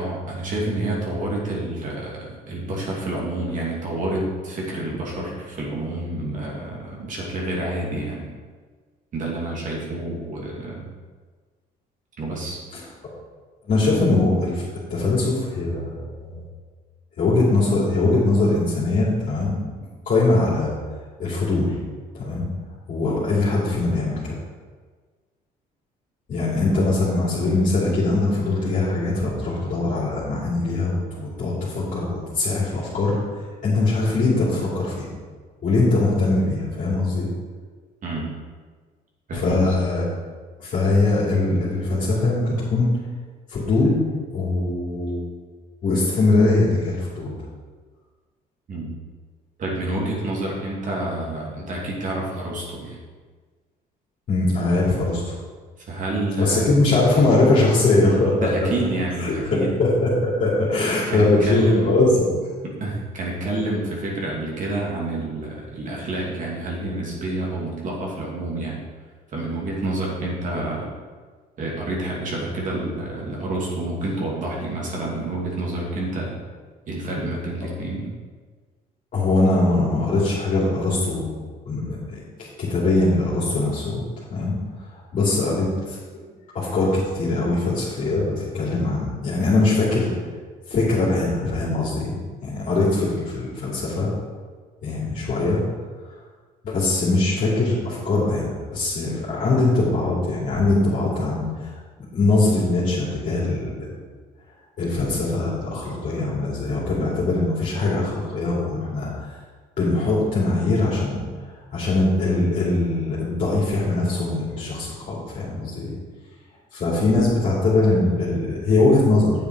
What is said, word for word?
آه، أنا شايف إن هي طوّرت ال البشر في العموم، يعني طوّرت فكر البشر في العموم آآ بشكل غير عادي يعني، ده اللي أنا شايفه و وبس. أنا شايف إنه الف التفلسف هي هي وجهة نظر هي وجهة نظر إنسانية، تمام، قايمة على الفضول، تمام، وأي حد فينا بيعمل كده. يعني أنت مثلًا على سبيل المثال أكيد عندك فضول تجاه حاجات، فبتروح تدوّر على معاني ليها وت وتقعد تفكّر وتتسحل في أفكار أنت مش عارف ليه أنت بتفكّر فيها، وليه أنت مهتم بيها، فاهم قصدي؟ إمم، ف فاهم قصدك. فهي ال الفلسفة هي ممكن تكون فضول و واستمرارية تجاه الفضول ده. إمم. طيب من وجهة نظرك أنت أنت أكيد تعرف أرسطو يعني، إمم، عارف أرسطو، فهل بس أكيد مش عارفه معرفة شخصية. ده أكيد يعني، ده أكيد. كان أنا مش اتكلم باهزر. كان اتكلم في فكرة قبل كده عن ال الأخلاق، يعني هل هي نسبية أو مطلقة في العموم يعني، فمن وجهة نظرك أنت آآ قريت حاجة شبه كده ل لأرسطو، ممكن توضح لي مثلًا من وجهة نظرك أنت إيه الفرق ما بين الاتنين؟ هو أنا ما ما قريتش حاجة لأرسطو م ك كتابيًا لأرسطو نفسه، تمام، بس قريت أفكار كتيرة أوي فلسفية بتتكلم عن، يعني أنا مش فاكر فكرة بعينها، فاهم قصدي إيه؟ يعني قريت في ال في الفلسفة يعني شوية، بس مش فاكر أفكار بعينها، بس عندي انطباعات، يعني عندي انطباعات عن نظرة نيتشه تجاه ال الفلسفة الأخلاقية عاملة إزاي. هو كان بيعتبر إن مفيش حاجة أخلاقية، وإن إحنا بنحط معايير عشان عشان ال ال الضعيف يحمي نفسه من الشخص القوي، فاهم قصدي إيه؟ ففي ناس بتعتبر إن ال هي وجهة نظر،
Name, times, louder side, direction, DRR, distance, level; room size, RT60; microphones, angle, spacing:
voice 1, 0.0-8.3 9.1-10.9 12.2-12.6 38.0-38.3 39.3-39.7 48.7-48.9 49.6-53.0 55.8-56.7 58.4-59.7 61.1-61.9 62.8-68.8 69.3-70.9 71.6-76.3 76.9-78.1, right 2 dB, 50° right, -3 dB, 2.6 m, -28 dB
voice 2, 13.7-14.6 14.9-16.3 17.2-19.5 20.1-20.7 21.2-21.8 22.1-22.5 22.9-24.3 26.3-33.2 33.6-35.1 35.6-37.3 39.3-40.0 40.6-42.9 43.5-44.0 44.3-45.3 45.8-47.4 54.3-55.3 56.4-58.5 59.2-62.3 79.1-81.2 81.7-82.2 82.6-84.0 84.3-84.5 85.1-86.0 86.5-90.1 90.7-92.1 92.4-94.1 94.8-95.6 96.6-101.5 102.1-104.0 104.8-109.3 109.8-111.2 111.7-115.9 116.7-119.3, left 2 dB, 50° left, -7 dB, 3.0 m, -21 dB
9.1 x 7.3 x 4.8 m, 1.5 s
cardioid pair, 110°, 17 cm